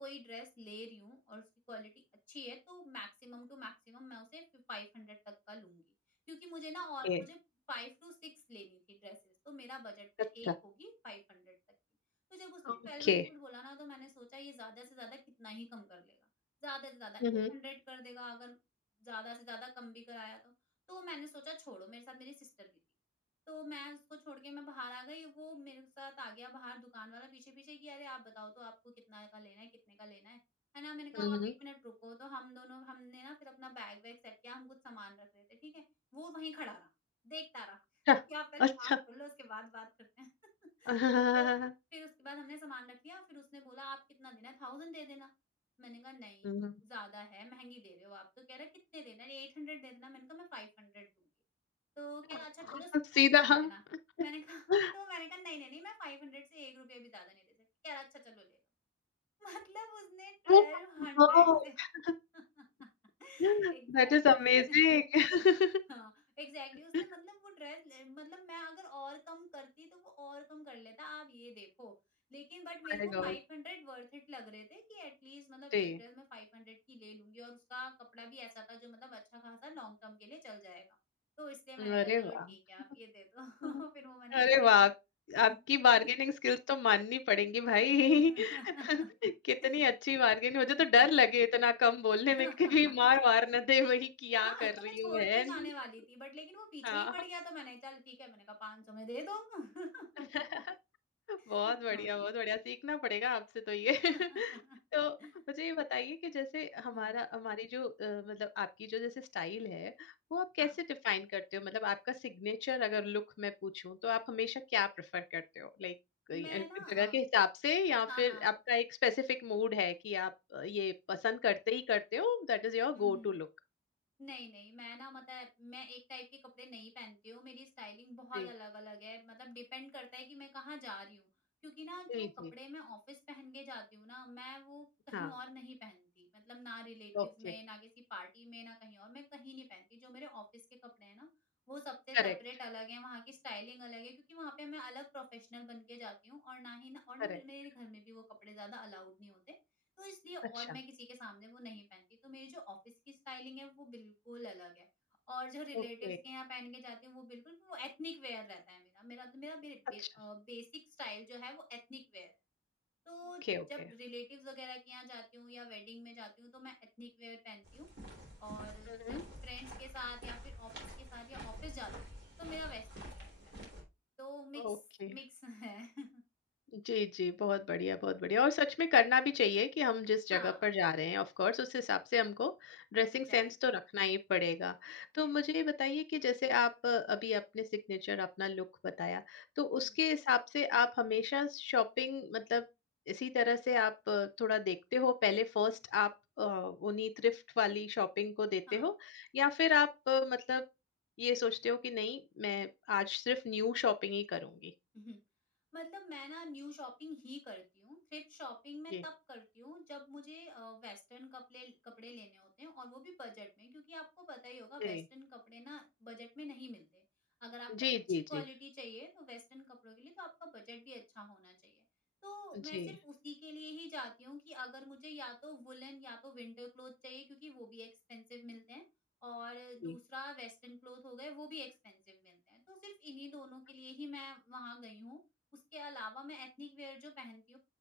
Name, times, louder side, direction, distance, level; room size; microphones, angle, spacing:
voice 1, 0.0-1.9 2.3-4.4 4.7-5.8 6.3-7.4 7.7-11.5 12.3-16.2 16.6-17.2 17.5-18.6 19.0-20.5 20.9-22.7 23.5-28.7 29.1-30.4 30.7-35.8 36.1-36.9 37.2-37.8 38.3-39.9 40.2-40.3 40.8-41.0 41.3-41.5 41.9-45.3 45.8-46.5 46.8-51.1 52.0-52.9 53.7-53.8 54.2-54.7 54.9-57.4 57.8-58.6 59.4-61.7 62.3-62.6 63.2-64.8 65.5-66.1 66.4-71.9 72.3-80.8 81.4-84.9 85.4-85.5 88.1-88.9 89.6-89.8 90.7-90.8 92.4-92.7 94.4-100.4 101.4-102.1 104.1-104.8 105.2-105.3 106.9-107.2 110.6-110.7 116.3-117.2 118.1-118.5 122.9-123.4 124.2-131.3 131.6-140.4 140.8-141.3 141.7-149.5 150.0-152.8 153.1-154.9 155.3-162.3 163.0-167.9 168.4-171.9 172.4-173.5 174.2-174.8 175.1-176.2 180.3-180.6 183.3-183.5 185.2-185.4 189.8-189.9 198.7-198.9 204.9-205.2 205.7-217.0 217.4-217.7 218.3-221.8 222.2-228.8 229.2-235.2 235.5-237.6, left 2 dB, 10° left, 1.5 m, -49 dB
voice 2, 12.7-13.3 17.2-17.5 31.1-31.5 38.1-38.2 38.6-39.0 40.9-41.7 46.4-46.7 52.7-52.8 53.1-53.7 54.7-54.9 60.5-60.6 61.2-62.1 63.4-65.8 66.9-67.0 73.0-73.3 75.7-76.0 81.8-82.5 83.6-83.7 84.3-84.9 85.3-94.7 95.0-95.5 96.8-97.1 100.3-100.6 101.3-104.6 104.9-105.2 105.6-110.7 111.0-112.0 112.2-115.9 116.3-123.5 128.4-128.5 132.1-132.3 135.1-135.3 137.2-137.5 142.1-142.3 147.3-147.4 150.6-150.7 156.0-156.2 163.5-163.6 168.9-169.2 174.6-174.8 175.0-175.2 176.7-188.6 189.0-192.6 193.1-196.1 196.4-200.6 201.2-204.7 208.9-209.0 214.8-215.0 217.7-218.2 222.7-222.9 229.8-229.9, left 7 dB, 90° left, 0.3 m, -31 dB
sound 1, 167.6-173.8, equal, 65° right, 3.1 m, -49 dB
7.3 x 5.9 x 2.3 m
head